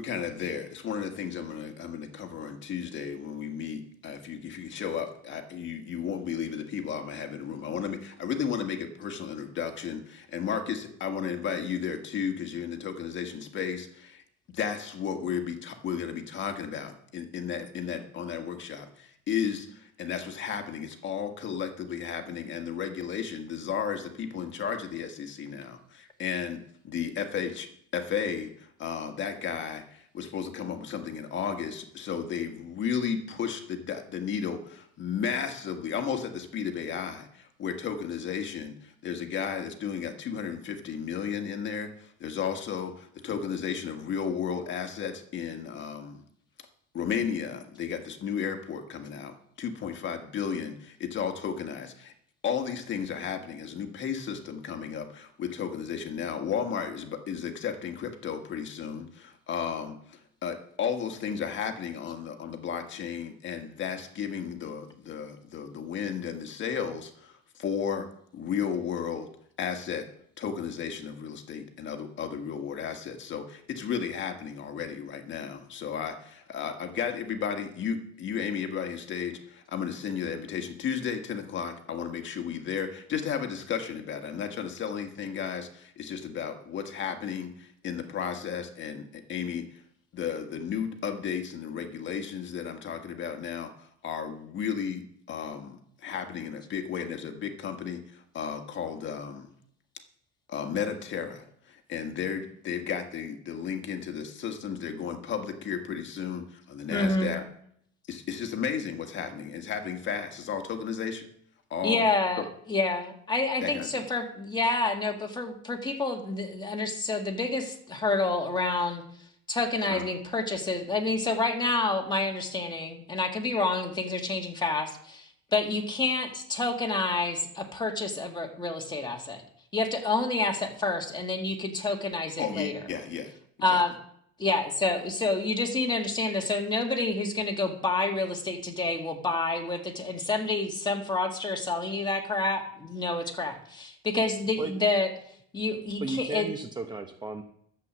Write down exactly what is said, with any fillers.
kind of there. It's one of the things I'm gonna I'm gonna cover on Tuesday when we meet. Uh, if you if you show up, I, you you won't believe the people I'm gonna have in the room. I want to make I really want to make a personal introduction. And Marcus, I want to invite you there too because you're in the tokenization space. That's what we're be ta- we're gonna be talking about in, in that in that on that workshop is. And that's what's happening. It's all collectively happening. And the regulation, the czars, the people in charge of the S E C now, and the F H F A, uh, that guy was supposed to come up with something in August. So they really pushed the the needle massively, almost at the speed of A I, where tokenization, there's a guy that's doing got two hundred fifty million in there. There's also the tokenization of real world assets in um, Romania. They got this new airport coming out, two point five billion. It's all tokenized. All these things are happening. There's a new pay system coming up with tokenization now. Walmart is, is accepting crypto pretty soon. Um, uh, all those things are happening on the on the blockchain, and that's giving the the the, the wind and the sails for real world asset tokenization of real estate and other other real world assets. So it's really happening already right now. So I uh, I've got everybody, you you Amy, everybody on stage. I'm going to send you that invitation Tuesday, ten o'clock. I want to make sure we're there just to have a discussion about it. I'm not trying to sell anything, guys. It's just about what's happening in the process. And Amy, the, the new updates and the regulations that I'm talking about now are really um, happening in a big way. And there's a big company uh, called um, uh, Metaterra. And they're, they've got the, the link into the systems. They're going public here pretty soon on the NASDAQ. Mm-hmm. It's, it's just amazing what's happening. It's happening fast. It's all tokenization. All Yeah, yeah. I, I that think kind of so thing. for, yeah, no, but for, for people, th- under, so the biggest hurdle around Uh, tokenizing purchases, I mean, so right now, my understanding, and I could be wrong and things are changing fast, but you can't tokenize a purchase of a real estate asset. You have to own the asset first and then you could tokenize it Oh, yeah, later. yeah, yeah, exactly. Um, yeah, so so you just need to understand this. So nobody who's going to go buy real estate today will buy with it. And somebody, some fraudster is selling you that crap. No, it's crap because the But the you he but you can't. can use It, a tokenized fund.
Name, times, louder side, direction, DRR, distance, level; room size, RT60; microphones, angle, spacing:
voice 1, 0.0-14.2 14.5-46.2 46.6-46.7 46.9-52.1 52.4-68.1 68.3-69.3 69.6-70.1 70.4-89.7 90.1-99.5 100.5-107.4 108.1-111.3 111.7-112.0 112.4-112.5 113.6-114.0 119.9-120.0 132.4-133.3 133.7-133.8, left 7 dB, 40° left, 5 dB, 1.7 m, -34 dB
voice 2, 106.9-107.4 111.8-112.4 112.7-119.0 119.5-129.4 129.7-132.7 133.6-134.0 134.4-145.1 145.5-146.5, left 3 dB, 15° left, 3 dB, 2.1 m, -28 dB
voice 3, 146.0-147.4, right 2 dB, 15° right, 6 dB, 1.0 m, -34 dB
12.0 x 8.0 x 7.4 m, 0.66 s
cardioid pair, 150°, 29 cm